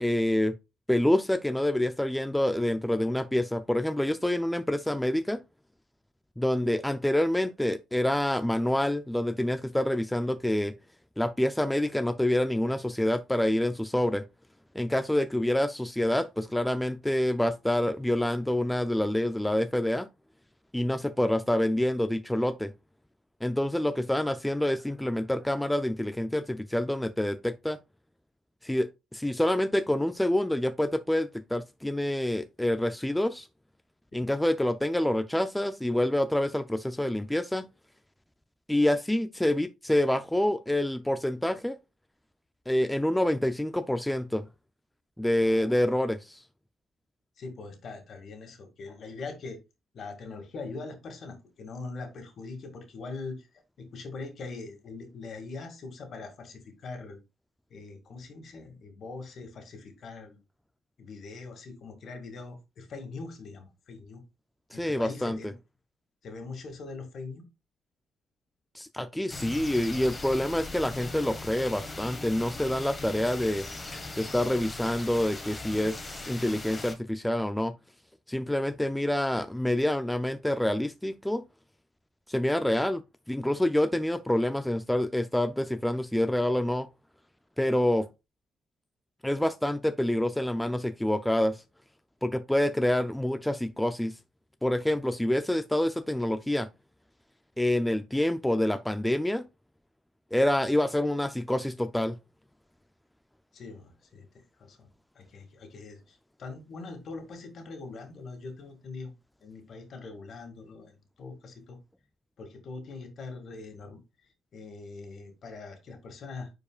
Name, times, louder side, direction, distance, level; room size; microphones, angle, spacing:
voice 1, 0.0-0.5 0.9-5.4 6.4-10.7 11.2-14.2 14.7-20.1 20.7-22.7 23.4-27.8 28.6-33.5 34.1-37.7 38.7-41.8 42.7-44.5 45.2-46.4 64.7-65.4 68.7-73.7 74.2-77.7 78.3-81.4 82.3-83.0 83.3-86.9 87.6-88.1 89.2-91.6 92.2-94.2 94.6-96.7 97.6-99.5 100.3-102.2, left 1 dB, 5° left, 0.5 m, -27 dB
voice 2, 45.4-45.7 47.4-49.6 49.9-53.5 53.8-57.2 57.7-60.4 61.0-64.2 64.7-65.5 66.2-67.5 103.5-104.9 105.2-109.1 109.4-111.8 112.4-114.0 114.5-116.5, left 3 dB, 60° left, 2.1 m, -42 dB
sound 1, 69.3-76.9, left 3 dB, 25° left, 1.7 m, -39 dB
9.8 x 4.8 x 2.4 m
cardioid pair, 90°, 0 cm